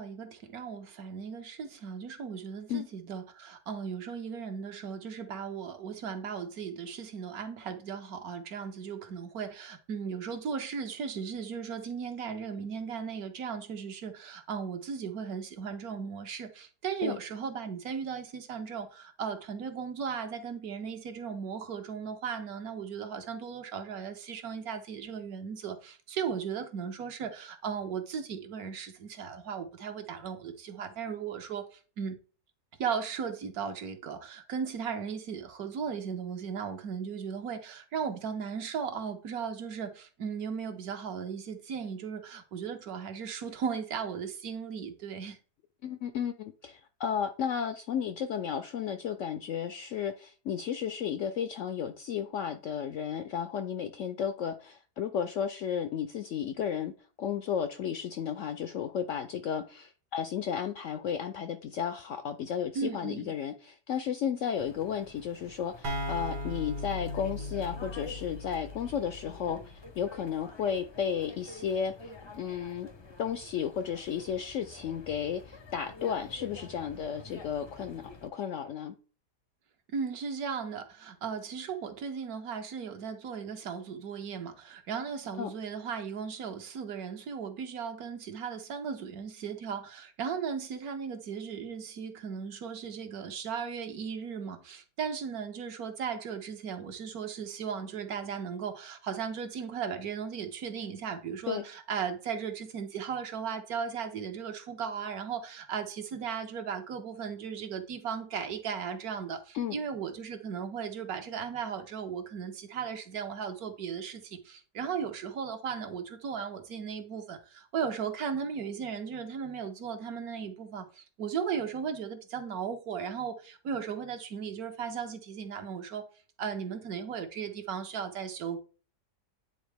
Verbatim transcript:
一个挺让我烦的一个事情啊，就是我觉得自嗯己的，呃，有时候一个人的时候，就是把我我喜欢把我自己的事情都安排得比较好啊，这样子就可能会，嗯，有时候做事确实是，就是说今天干这个，明天干那个，这样确实是，呃，我自己会很喜欢这种模式。但是有嗯时候吧，你在遇到一些像这种，呃，团队工作啊，在跟别人的一些这种磨合中的话呢，那我觉得好像多多少少要牺牲一下自己的这个原则。所以我觉得可能说是，呃，我自己一个人实行起来的话，我不太会打乱我的计划。但是如果说，嗯，要涉及到这个跟其他人一起合作的一些东西，那我可能就觉得会让我比较难受啊。不知道就是，嗯，你有没有比较好的一些建议，就是我觉得主要还是疏通一下我的心理，对。嗯嗯，呃，那从你这个描述呢，就感觉是你其实是一个非常有计划的人，然后你每天都个如果说是你自己一个人工作处理事情的话，就是我会把这个，呃，行程安排会安排得比较好，比较有计划的一个嗯嗯。人。但是现在有一个问题就是说，呃，你在公司呀，或者是在工作的时候，有可能会被一些，嗯，东西或者是一些事情给打断，是不是这样的这个困恼呃，困扰呢？嗯，是这样的，呃，其实我最近的话是有在做一个小组作业嘛，然后那个小组作哦。业的话一共是有四个人，所以我必须要跟其他的三个组员协调。然后呢，其实它那个截止日期可能说是这个十二月一日嘛，但是呢，就是说在这之前，我是说是希望就是大家能够好像就是尽快地把这些东西给确定一下。比如说，对。呃，在这之前几号的时候啊，交一下自己的这个初稿啊，然后，啊，其次大家就是把各部分就是这个地方改一改啊，这样的。因嗯。为我就是可能会就是把这个安排好之后，我可能其他的时间我还有做别的事情。然后有时候的话呢，我就做完我自己那一部分，我有时候看他们有一些人就是他们没有做他们那一部分，我就会有时候会觉得比较恼火。然后我有时候会在群里就是发消息提醒他们，我说：“呃，你们可能会有这些地方需要再修。”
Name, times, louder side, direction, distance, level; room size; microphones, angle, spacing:
voice 1, 0.0-32.2 32.8-45.4 62.7-63.3 79.9-126.0 126.4-128.6, right 6 dB, 65° right, 1.4 m, -36 dB
voice 2, 45.8-56.9 57.2-72.9 73.2-78.9 85.4-85.5 101.5-101.6 109.5-109.8, left 8 dB, 70° left, 0.7 m, -33 dB
sound 1, 64.6-78.3, left 3 dB, 35° left, 0.4 m, -50 dB
sound 2, 65.8-69.5, left 1 dB, 80° right, 1.9 m, -37 dB
9.3 x 4.1 x 3.4 m
omnidirectional pair, 1.8 m